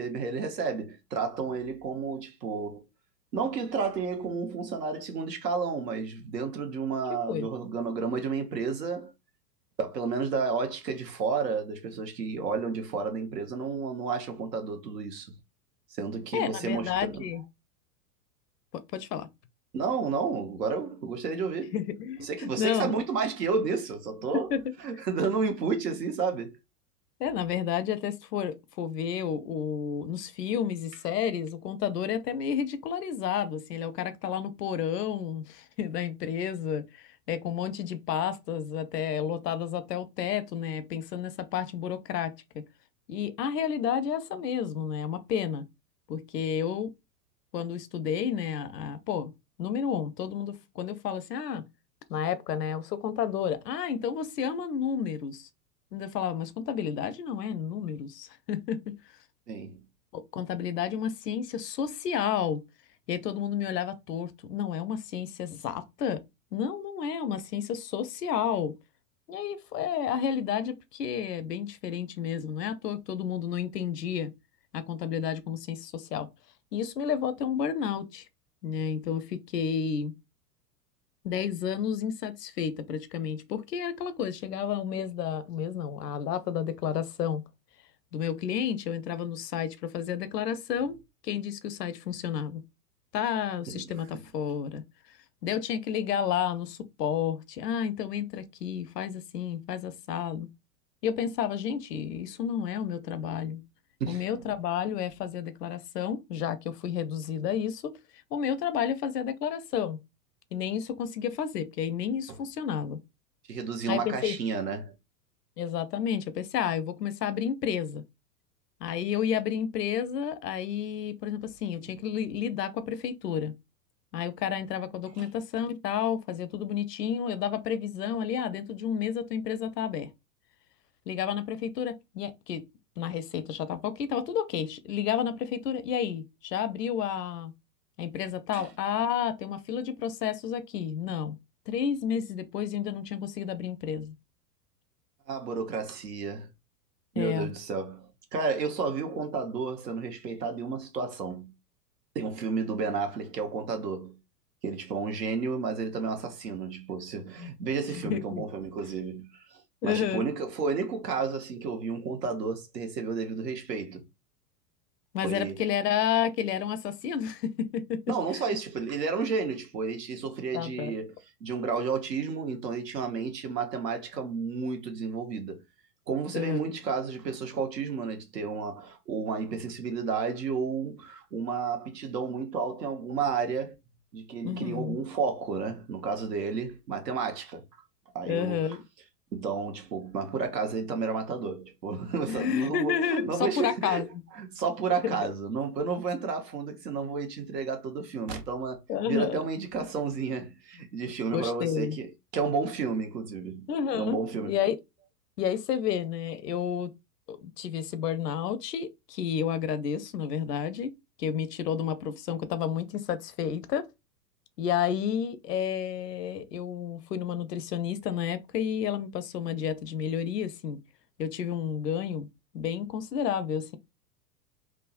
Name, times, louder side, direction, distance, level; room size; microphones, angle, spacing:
voice 1, 0.0-2.8 3.3-9.1 9.8-15.3 16.0-17.2 19.7-21.7 22.2-24.5 24.8-26.6 59.5-59.8 93.7-93.9 104.0-104.4 113.5-114.9 125.2-125.3 138.5-138.7 145.3-146.5 147.2-151.5 152.1-154.2 154.6-164.0 165.2-165.6 168.1-171.1 171.4-175.6 176.1-183.7 184.1-187.6 188.1-188.8 189.3-194.0 194.4-203.7 203.9-204.6, right 5 dB, 80° right, 1.0 m, -31 dB
voice 2, 7.1-7.5 16.3-17.4 18.9-19.3 21.7-22.9 24.3-24.6 27.2-42.7 43.1-45.6 46.1-46.9 47.5-49.3 49.6-51.6 52.1-55.5 55.9-58.9 60.1-62.6 63.1-66.2 66.5-68.8 69.3-74.3 74.7-76.3 76.7-78.2 78.6-80.1 81.2-87.4 88.1-90.9 91.2-92.6 93.1-94.8 95.4-100.5 101.0-103.6 104.1-107.9 108.3-110.0 110.5-113.0 113.9-114.4 115.6-118.0 118.8-123.5 124.1-130.1 131.1-132.7 133.0-137.5 138.0-141.4 141.7-144.1 147.2-147.5 157.9-158.4 159.8-160.3 165.1-168.1 170.5-170.9 176.3-176.8 184.4-185.0 188.3-188.8 192.3-194.2 195.0-195.3 198.9-199.4 201.3-202.0 203.7-204.2 204.4-204.8 205.4-206.9 207.3-213.9 214.6-220.8 221.2-222.3 222.5-223.8, left 8 dB, 80° left, 0.6 m, -31 dB
3.5 x 2.0 x 2.3 m
hypercardioid pair, 105°, 48 cm